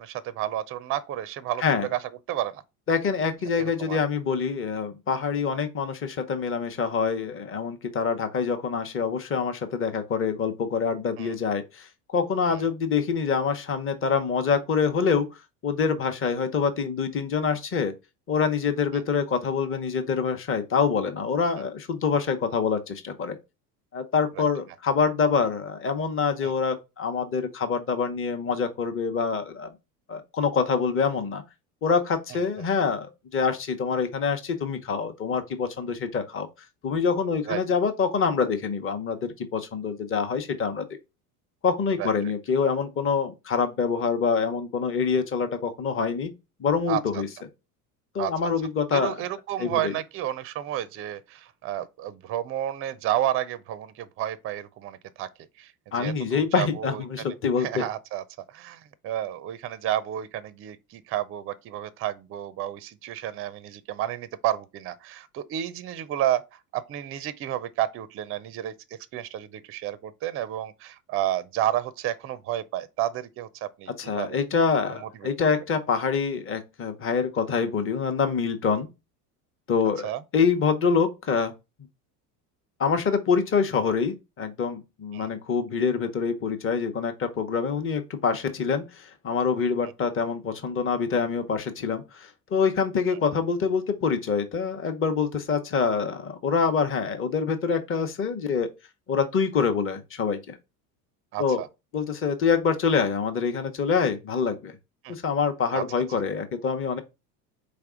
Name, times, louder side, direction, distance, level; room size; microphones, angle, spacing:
voice 1, 0.0-2.0 2.3-2.6 3.5-4.0 11.2-11.3 12.5-12.6 24.4-24.5 26.4-26.5 32.3-32.7 37.5-37.6 42.0-42.1 46.9-47.2 48.2-48.5 48.9-55.3 55.6-57.2 57.6-74.4 74.9-75.3 80.0-80.2 85.1-85.3 89.8-89.9 101.3-101.7 105.0-105.2 105.7-105.8, right 12 dB, 30° right, 0.4 m, -31 dB
voice 2, 2.9-15.3 15.6-17.9 18.3-23.4 23.9-29.7 30.1-31.4 31.8-36.5 36.8-40.9 41.6-46.3 46.6-47.3 48.1-49.2 49.6-49.9 55.9-57.9 74.0-78.9 79.7-81.5 82.8-98.7 99.1-100.6 101.4-101.6 101.9-104.8 105.1-107.0, left 5 dB, 25° left, 0.9 m, -26 dB
4.2 x 3.4 x 3.7 m
hypercardioid pair, 80°, 48 cm